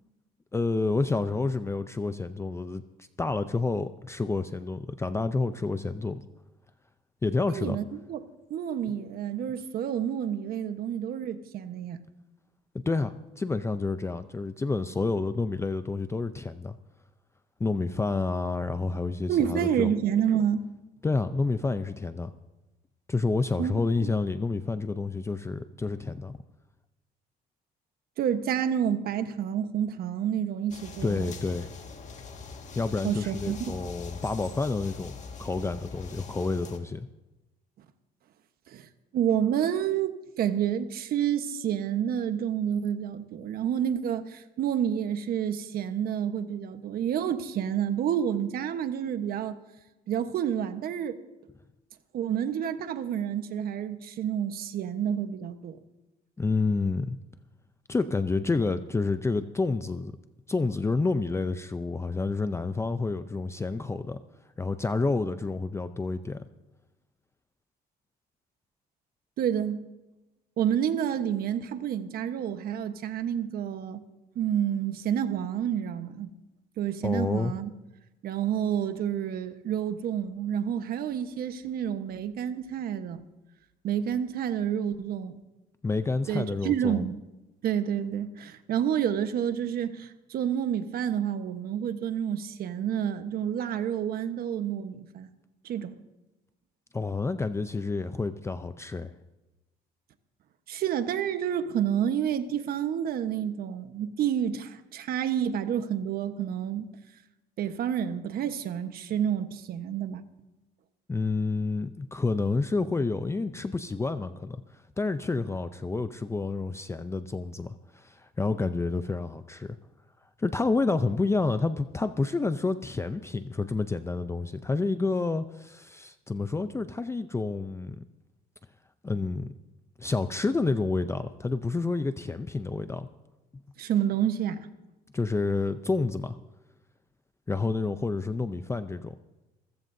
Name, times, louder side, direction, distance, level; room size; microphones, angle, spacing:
voice 1, 0.5-6.2 7.2-7.8 12.7-16.8 17.6-19.9 21.0-22.3 23.1-26.4 31.0-31.7 32.7-35.1 35.4-37.1 56.4-57.2 57.9-60.2 60.5-64.2 64.6-66.4 77.0-77.5 85.8-87.0 96.9-99.1 111.1-119.8 120.4-128.0 129.0-129.5 130.0-133.1 135.1-136.4 137.5-139.1, left 3 dB, 15° left, 0.5 m, -29 dB
voice 2, 7.5-8.2 8.5-12.0 19.3-20.6 23.6-23.7 24.0-24.1 28.2-31.3 33.0-33.8 38.7-38.9 39.1-49.6 50.1-51.2 52.1-55.8 69.4-69.9 70.6-74.0 74.3-76.3 76.8-77.7 78.2-83.2 83.8-85.4 86.3-87.2 87.6-95.3 95.6-96.0 100.7-106.9 107.6-110.2 133.8-134.7, right 9 dB, 65° right, 1.2 m, -29 dB
sound 1, 30.7-36.8, left 4 dB, 45° left, 1.8 m, -42 dB
27.0 x 15.0 x 2.7 m
cardioid pair, 110°, 17 cm